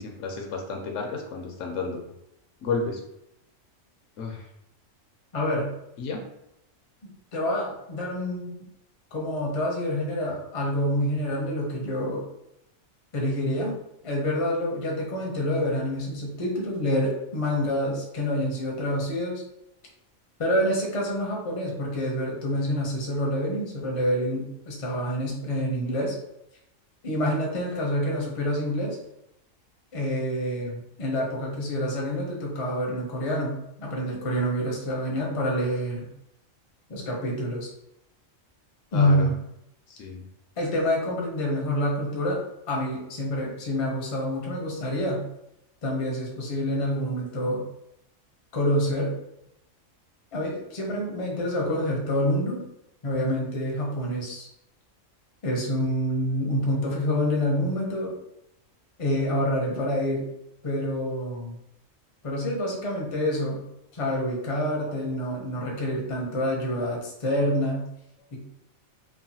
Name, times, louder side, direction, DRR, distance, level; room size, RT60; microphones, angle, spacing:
voice 1, 0.0-2.1 2.6-3.0 4.2-4.4 6.0-6.2 38.9-39.3 39.9-40.2 64.9-65.0, left 4 dB, 75° left, 2 dB, 0.9 m, -32 dB
voice 2, 5.3-5.7 7.3-8.5 9.1-12.2 13.1-13.8 14.0-19.4 20.4-26.2 27.0-29.0 29.9-36.1 36.9-37.7 38.9-39.3 40.6-42.4 42.7-45.2 45.8-47.6 48.5-49.1 50.3-52.6 53.0-54.5 55.4-58.1 59.0-60.2 60.6-61.6 62.2-63.6 63.9-67.9 68.3-68.4, equal, 35° left, -1 dB, 0.5 m, -27 dB
3.1 x 2.2 x 2.7 m, 0.82 s
omnidirectional pair, 1.4 m